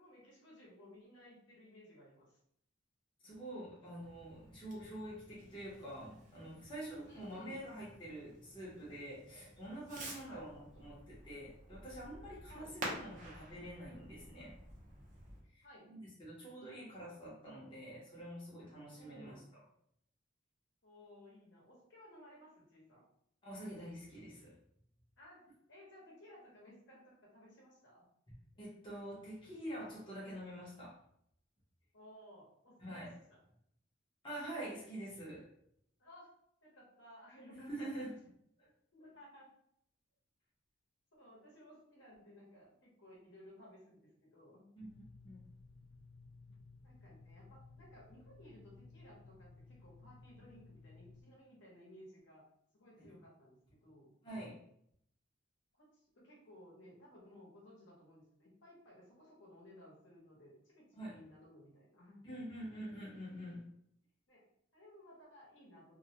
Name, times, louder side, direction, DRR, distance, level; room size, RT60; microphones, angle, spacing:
voice 1, 0.0-2.4 7.1-7.6 10.3-10.5 12.5-12.7 15.6-15.9 19.0-19.5 20.8-23.0 25.2-25.4 25.7-28.1 31.9-33.4 36.0-36.3 36.6-37.9 38.9-39.5 41.1-44.7 46.8-52.4 52.7-54.1 55.7-62.4 64.3-66.0, left 1 dB, 65° left, -4 dB, 0.9 m, -58 dB
voice 2, 3.2-14.5 15.5-19.6 23.4-24.5 28.6-30.9 32.8-33.1 34.2-35.4 37.5-38.1 44.8-44.9 45.2-45.4 53.0-53.1 54.2-54.6 60.9-61.2 62.2-63.6, right 1 dB, 25° left, -7 dB, 0.7 m, -46 dB
Fireworks, 4.0-15.4, right 1 dB, 40° right, 0.6 m, -51 dB
sound 1, 44.8-51.2, left 3 dB, 85° left, 0.4 m, -58 dB
2.2 x 2.1 x 2.7 m, 0.72 s
head